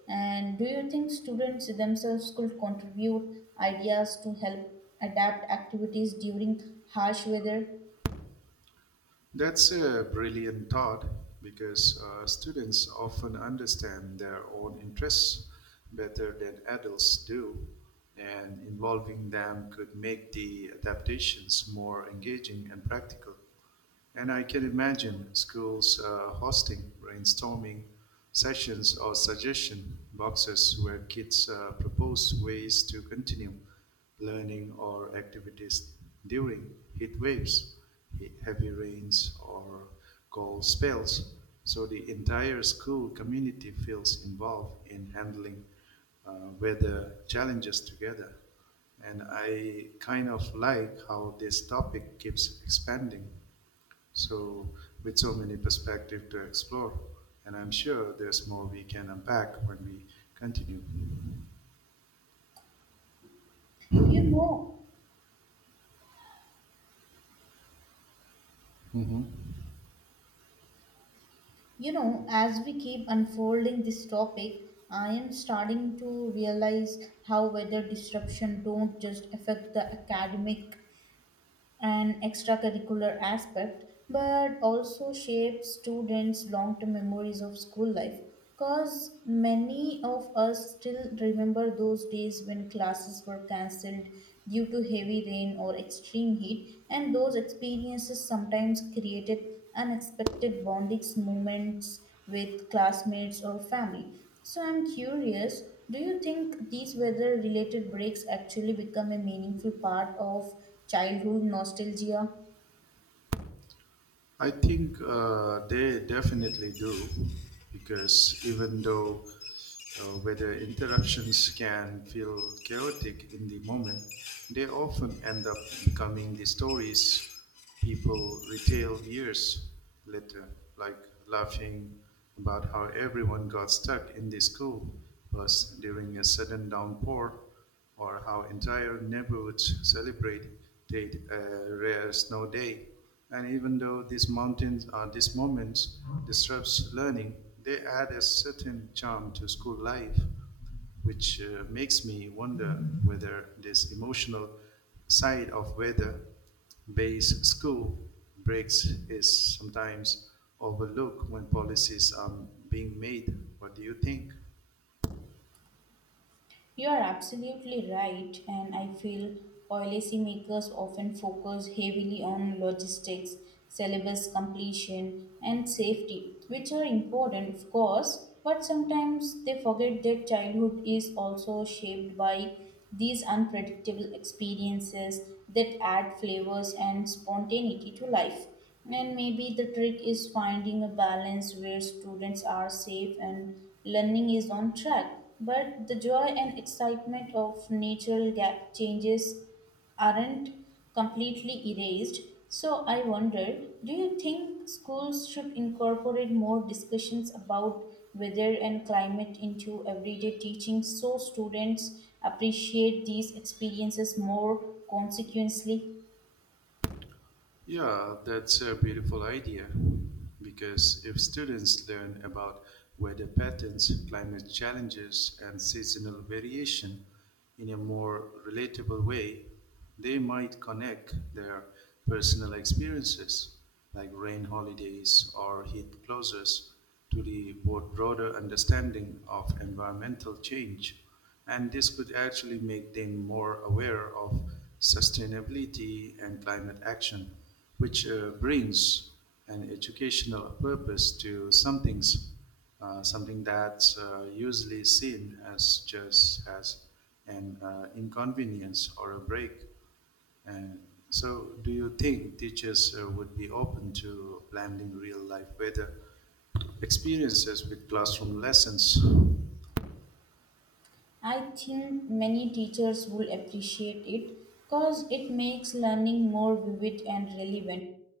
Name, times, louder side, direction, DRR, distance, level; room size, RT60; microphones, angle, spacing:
voice 1, 0.1-3.3 3.6-4.6 5.0-6.6 6.9-7.7 64.1-64.6 66.0-66.4 71.8-74.6 74.9-80.6 81.8-83.7 84.1-88.1 88.6-94.1 94.5-96.6 96.9-99.4 99.7-102.0 102.3-104.0 104.4-105.6 105.9-110.5 110.9-112.3 166.8-169.4 169.7-173.3 173.7-175.1 175.4-178.2 178.4-182.5 182.9-185.2 185.5-188.4 188.8-193.5 193.8-195.1 195.4-199.3 200.0-200.5 200.9-202.2 202.5-207.8 208.1-211.9 212.2-214.6 214.9-215.8 271.2-274.3 274.7-277.8, right 1 dB, 20° right, 8 dB, 1.6 m, -31 dB
voice 2, 9.3-15.4 15.9-17.7 18.2-23.3 24.1-27.8 28.3-33.5 34.2-35.8 36.2-36.7 36.9-37.6 38.1-39.9 40.3-41.3 41.7-45.6 46.2-48.3 49.0-53.3 54.1-57.0 57.4-60.0 60.4-61.5 63.9-64.4 68.9-69.7 78.2-78.4 114.4-117.4 117.7-124.0 124.5-127.2 127.8-129.6 130.1-130.5 130.8-130.9 131.3-131.9 132.4-134.9 135.3-137.3 138.0-140.4 140.9-142.8 143.3-145.9 146.3-147.3 147.6-150.3 151.0-154.5 155.1-156.2 156.9-158.0 158.5-160.2 160.6-164.2 217.7-227.0 227.6-229.4 230.0-231.6 232.1-233.5 233.9-236.6 237.1-240.9 241.5-244.4 244.8-247.2 247.8-249.0 249.5-252.2 252.8-256.8 257.3-259.5 260.5-260.8 261.1-265.9 266.5-269.4, right 6 dB, 90° right, 8 dB, 0.9 m, -31 dB
sound 1, 115.9-121.6 121.9-123.4 123.6-129.5, left 6 dB, 35° left, 2.8 m, -44 dB
sound 2, 145.0-147.4 147.8-147.9 149.0-152.0 152.4-153.1, left 1 dB, 60° left, 0.9 m, -40 dB
23.0 x 17.5 x 2.3 m, 0.66 s
head